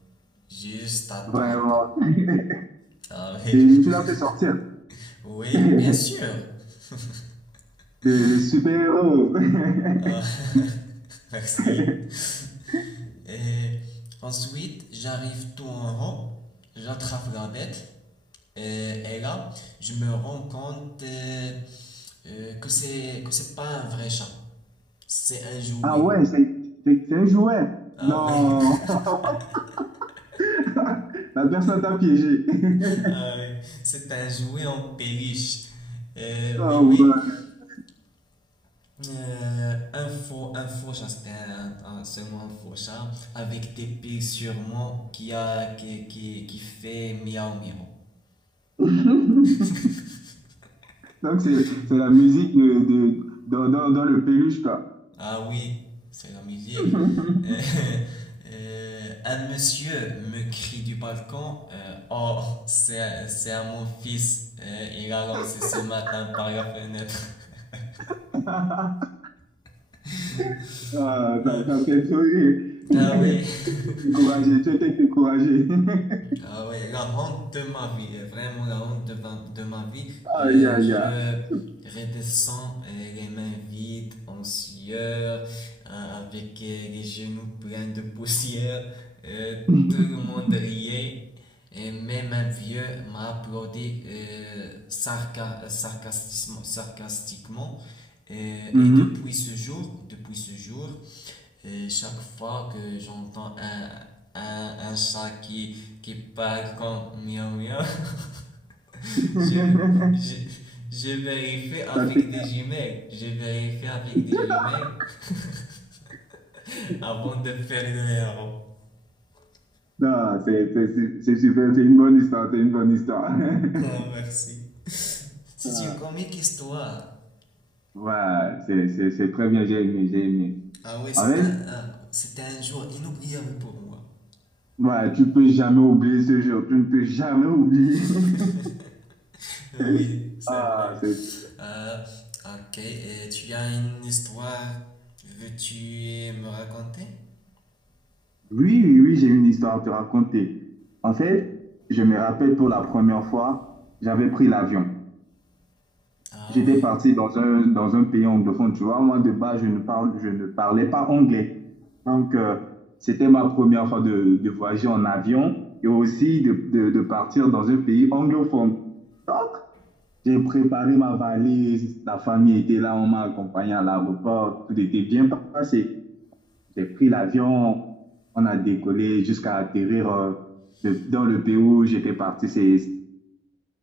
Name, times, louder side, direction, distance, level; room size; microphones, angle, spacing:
voice 1, 0.5-1.8 3.1-4.3 4.9-7.3 8.0-8.6 10.0-10.8 11.1-16.3 16.8-17.9 18.6-24.4 25.1-26.1 28.0-29.8 30.3-30.4 31.6-31.8 32.8-37.4 39.0-47.9 49.4-50.3 51.4-52.3 55.2-55.8 56.1-68.2 70.0-71.9 72.9-74.6 76.2-81.6 81.8-104.1 104.3-108.4 108.9-115.8 116.3-118.6 123.7-125.3 125.6-127.1 130.8-134.0 137.9-138.9 139.3-144.8 145.2-147.1 152.6-152.8 156.3-156.9 169.7-169.8 180.9-181.0, left 1 dB, 25° left, 2.0 m, -32 dB
voice 2, 1.3-2.7 3.5-4.6 5.5-6.0 8.0-10.2 10.5-10.7 11.6-12.0 12.7-12.8 25.8-26.5 26.9-27.7 28.0-29.9 30.4-33.2 36.6-37.4 48.8-49.9 51.2-54.8 56.8-57.4 65.3-65.4 65.7-65.8 68.3-69.0 70.4-70.6 70.9-73.4 74.0-76.2 80.3-81.1 81.5-81.6 89.7-90.1 90.5-90.6 98.7-99.1 109.2-110.2 112.0-112.4 114.3-114.7 120.0-123.9 125.6-126.0 127.9-130.6 131.2-131.6 134.8-138.6 139.8-140.1 140.5-141.2 148.5-150.5 151.0-151.5 151.9-153.6 154.0-154.9 156.5-161.5 162.1-162.6 163.0-168.8 169.3-169.5 170.2-175.9 176.8-177.8 178.4-180.4 180.8-182.9, right 1 dB, 25° right, 0.5 m, -19 dB
18.5 x 6.7 x 6.8 m
head